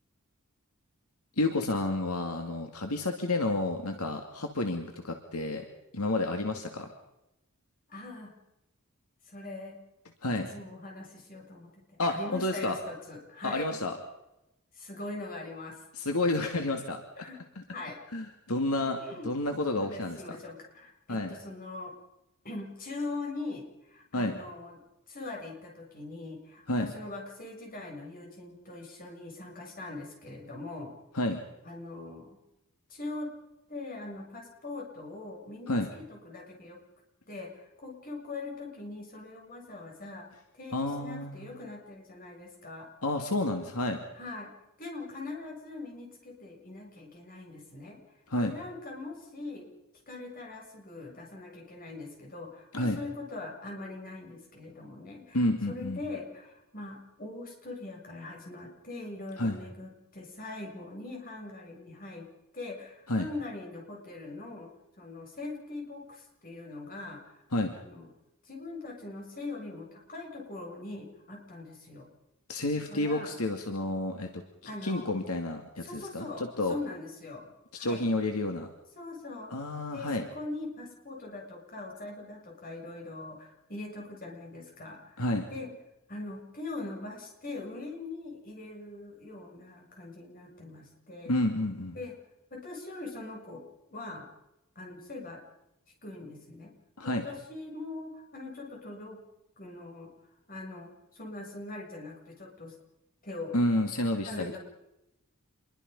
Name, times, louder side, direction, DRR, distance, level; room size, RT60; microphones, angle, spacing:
voice 1, 1.4-5.7 5.9-6.9 10.2-10.5 12.0-12.8 13.4-14.0 15.9-17.3 18.1-19.0 19.2-20.4 21.1-21.3 24.1-24.4 26.7-26.9 31.1-31.4 35.7-35.9 40.7-41.5 43.0-44.0 48.3-48.5 52.7-53.0 55.3-56.0 59.4-59.6 63.1-63.3 67.5-67.7 72.5-74.4 74.8-76.8 77.7-78.7 79.5-80.2 85.2-85.4 91.3-92.0 97.0-97.2 103.5-104.6, left 2 dB, 80° left, 4 dB, 2.5 m, -30 dB
voice 2, 7.9-8.3 9.2-9.8 10.2-13.7 14.7-15.8 17.2-17.4 17.7-18.0 18.8-19.3 19.7-21.9 22.4-24.8 25.1-30.9 31.6-32.4 32.9-33.3 33.7-36.8 37.3-42.9 44.1-44.5 44.8-48.0 48.4-49.7 50.1-62.3 62.5-64.7 65.0-67.4 67.7-68.1 68.4-72.1 72.7-73.4 74.6-75.2 75.8-78.1 79.0-79.6 79.9-85.2 85.5-85.7 86.1-91.4 91.9-92.2 92.5-93.6 93.9-94.3 94.8-95.4 96.0-96.7 97.0-99.2 99.6-100.1 100.5-102.8 103.2-103.6 104.3-104.6, left 2 dB, 40° left, 1 dB, 7.8 m, -42 dB
28.0 x 23.0 x 5.5 m, 0.89 s
head